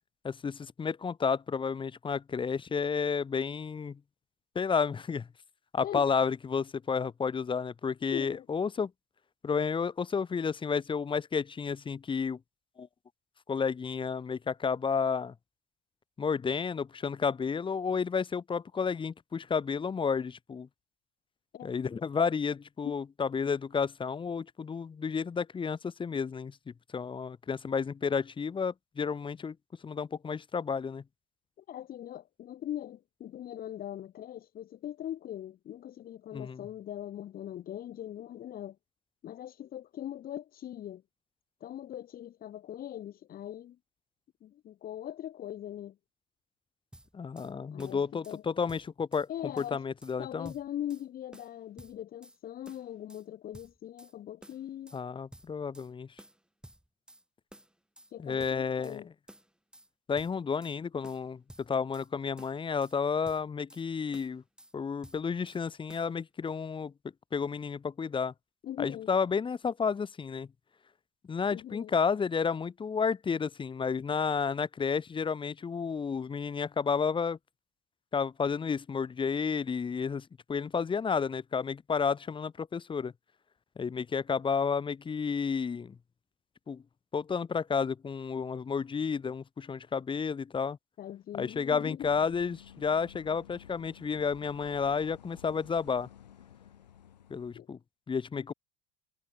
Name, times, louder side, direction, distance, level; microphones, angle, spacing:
voice 1, 0.2-4.0 4.5-5.3 5.7-8.9 9.4-12.4 12.8-12.9 13.5-15.3 16.2-20.7 21.6-29.5 29.8-31.0 36.3-36.7 47.1-49.3 49.6-50.5 54.9-56.1 58.2-59.1 60.1-64.4 64.7-66.9 67.3-68.3 68.8-70.5 71.3-77.4 78.1-83.1 83.8-85.9 86.7-86.8 87.1-90.8 91.3-96.1 97.3-97.8 98.1-98.5, left 6 dB, 25° left, 1.2 m, -31 dB
voice 2, 8.1-8.5 21.5-21.7 22.8-22.9 31.6-38.8 39.2-41.0 41.6-43.8 44.4-46.0 47.7-48.4 49.3-49.8 50.2-54.9 58.1-59.1 68.6-69.1 71.5-71.9 91.0-92.1 97.5-97.7, left 11 dB, 45° left, 2.0 m, -41 dB
sound 1, 46.9-47.5 47.8-48.4 48.7-49.3 49.6-50.2 50.4-51.1 51.3-52.4 52.7-53.3 53.5-54.1 54.4-55.0 55.3-55.9 56.2-57.2 57.5-58.1 58.4-59.0 59.3-59.9 60.2-60.8 61.0-62.1 62.4-63.0 63.3-63.9 64.1-64.7 65.0-65.6 65.9-66.1, right 1 dB, 5° right, 4.2 m, -54 dB
sound 2, 92.0-97.6, left 9 dB, 85° left, 7.3 m, -53 dB
hypercardioid pair, 75°, 21 cm